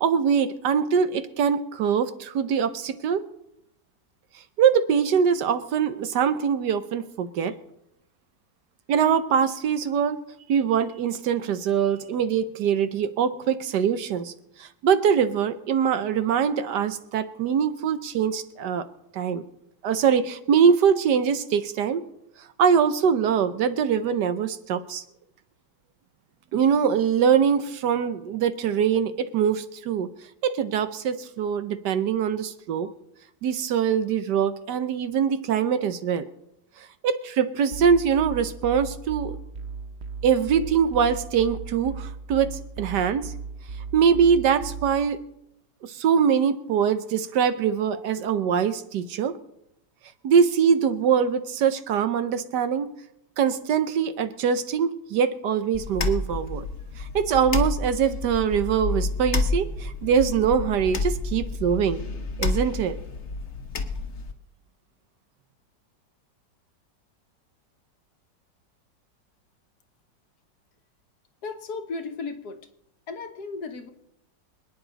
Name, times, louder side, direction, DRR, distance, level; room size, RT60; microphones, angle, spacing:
voice 1, 0.0-3.3 4.6-7.5 8.9-10.2 10.5-14.3 14.6-18.9 19.1-19.4 19.8-22.0 22.6-25.0 26.5-30.1 30.4-32.9 33.4-36.3 37.0-39.4 40.2-43.3 43.9-45.2 45.8-49.4 50.2-52.9 53.4-56.6 57.0-62.0 62.4-63.0, right 7 dB, 70° right, 12 dB, 1.3 m, -23 dB
sound 1, 37.7-45.1, right 4 dB, 50° right, 0.8 m, -37 dB
sound 2, 55.7-64.3, left 3 dB, 45° left, 1.2 m, -29 dB
voice 2, 71.4-72.7 73.1-73.9, left 4 dB, 60° left, 7 dB, 1.5 m, -35 dB
26.0 x 9.5 x 4.0 m, 0.82 s
omnidirectional pair, 2.0 m